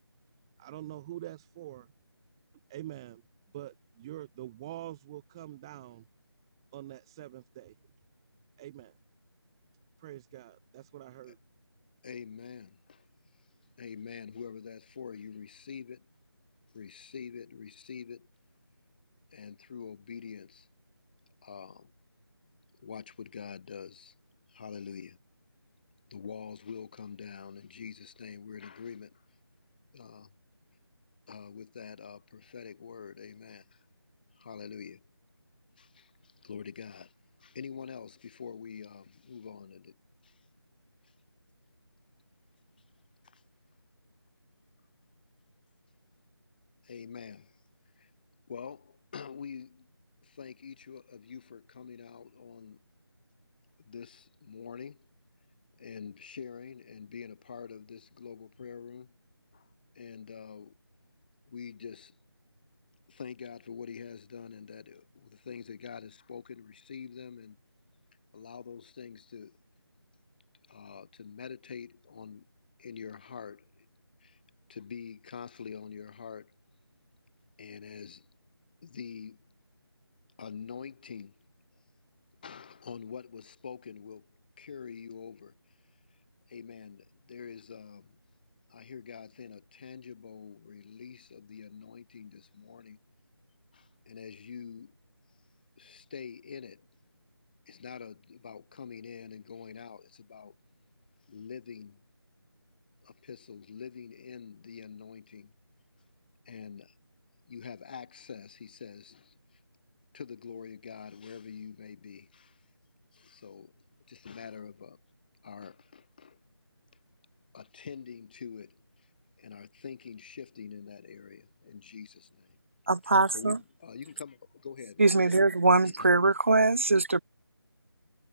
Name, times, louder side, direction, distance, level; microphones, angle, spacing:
voice 1, 0.6-1.9 2.7-3.2 3.5-6.0 6.7-7.7 8.6-8.9 10.0-11.4, right 14 dB, 10° right, 4.1 m, -44 dB
voice 2, 12.0-13.0 13.8-16.1 16.7-18.3 19.3-20.7 21.4-21.9 22.8-24.1 24.5-25.2 26.1-29.1 29.9-30.3 31.3-33.8 34.4-35.0 35.8-37.1 37.4-40.0 40.2-40.4 43.2-43.4 46.8-47.5 48.0-48.1 48.5-49.9 50.2-52.8 53.8-55.0 55.8-59.1 59.5-59.7 60.0-60.8 61.5-62.2 63.1-67.6 68.3-69.6 70.7-72.5 72.8-73.9 74.2-74.4 74.7-76.5 77.6-78.3 78.8-79.4 80.4-81.4 82.4-84.3 84.6-85.6 86.5-88.2 88.7-93.0 93.7-95.0 95.8-96.9 97.7-100.5 101.3-102.0 103.0-105.5 106.5-106.9 107.5-109.6 110.1-112.6 113.1-113.7 114.1-115.0 115.4-116.4 117.5-119.1 119.4-122.6 123.0-125.4 125.8-126.1, left 6 dB, 20° left, 7.3 m, -45 dB
voice 3, 122.9-123.6 125.0-127.2, right 3 dB, 30° right, 0.7 m, -22 dB
figure-of-eight pair, 170°, 14 cm